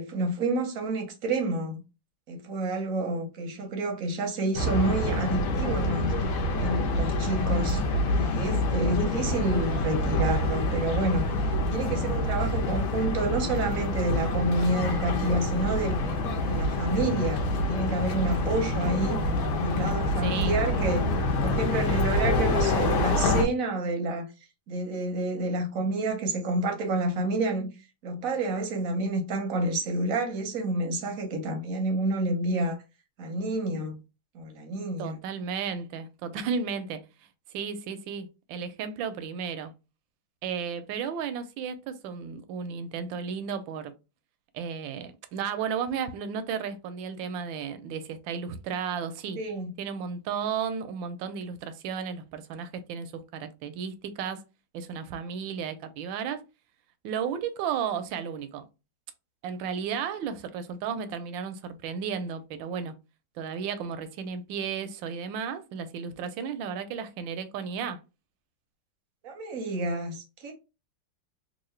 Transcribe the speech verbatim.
nos fuimos a un extremo. Eh, fue algo que yo creo que ya se hizo muy adictivo en los chicos. Es, es difícil retirarlo, pero bueno, tiene que ser un trabajo conjunto no solamente de la comunidad educativa, sino de la familia. Tiene que haber un apoyo ahí, un lado familiar, sí. Que, por ejemplo, en el horario, no sé, de la cena o de, la, de, de, de, de las comidas que se comparte con la familia, los padres a veces también están con el celular y ese es un mensaje que también uno le envía al niño o a la niña. Totalmente, totalmente. Sí, sí, sí, el ejemplo primero. Eh, pero bueno, sí, esto es un, un intento lindo por... Eh, no, bueno, vos me, has- no no te respondí el tema de, de si está ilustrado. Sí, Sí, tiene un montón, un montón de ilustraciones, los personajes tienen sus características, es una familia de capibaras. Lo único, o sea, lo único, en realidad los resultados me terminaron sorprendiendo, pero bueno, todavía como recién empiezo y demás, las ilustraciones la verdad que las generé con I A. no me digas, qué,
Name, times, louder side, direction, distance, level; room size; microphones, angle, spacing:
voice 1, 0.0-1.8 2.3-6.1 6.6-7.8 8.1-11.4 11.7-16.0 16.5-19.2 19.6-21.1 21.4-24.3 24.7-27.7 28.0-32.8 33.2-34.0 34.3-35.2 49.4-49.7 69.2-70.5, right 2 dB, 60° right, 0.9 m, -29 dB
sound 1, 4.5-23.4, left 1 dB, 75° left, 1.6 m, -26 dB
voice 2, 20.2-20.6 35.0-37.0 37.5-39.7 40.4-43.9 44.5-49.4 49.8-54.4 54.7-56.4 57.0-58.6 59.4-62.9 63.4-68.0, right 6 dB, 75° right, 1.2 m, -33 dB
3.7 x 2.5 x 3.1 m
omnidirectional pair, 2.3 m